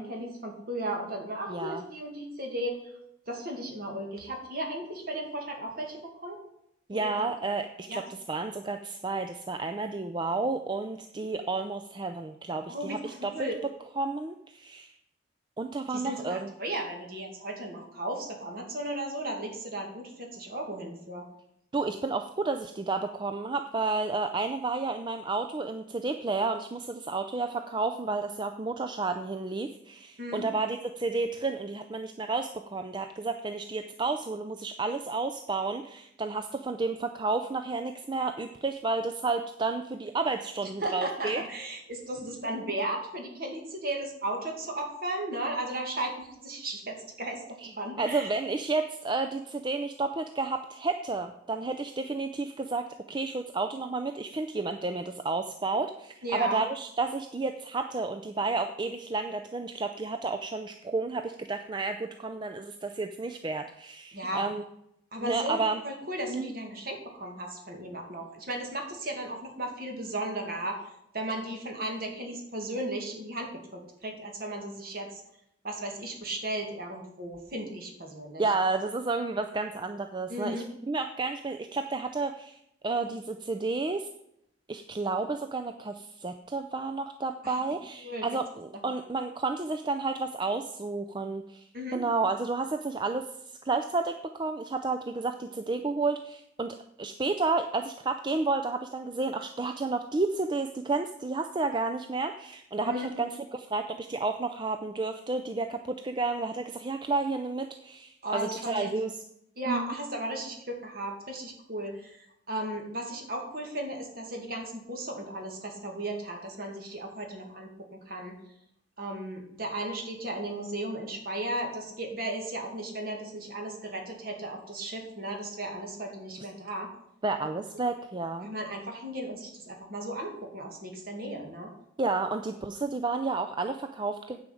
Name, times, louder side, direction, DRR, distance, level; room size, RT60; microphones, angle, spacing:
voice 1, 0.0-2.8 3.3-6.4 6.9-7.3 7.9-8.0 12.7-13.6 15.9-21.3 30.2-30.4 40.8-48.3 56.2-56.6 64.1-64.5 65.1-70.8 71.1-75.2 75.6-78.4 80.3-80.7 87.4-87.6 88.0-88.3 88.7-88.8 91.7-92.0 102.8-103.1 108.2-108.9 109.6-118.4 119.0-126.9 127.7-127.9 128.4-131.7, right 1 dB, 50° right, 2 dB, 2.1 m, -35 dB
voice 2, 1.5-1.8 6.9-8.0 8.3-13.5 14.0-14.9 15.6-16.5 21.7-41.4 47.6-47.7 48.0-64.6 65.2-65.8 66.3-66.5 78.4-82.6 82.8-84.1 84.7-91.7 91.9-93.3 93.7-109.1 109.7-109.9 127.2-128.5 132.0-134.4, right 3 dB, 25° right, 7 dB, 0.4 m, -31 dB
9.5 x 4.9 x 7.6 m, 0.77 s
head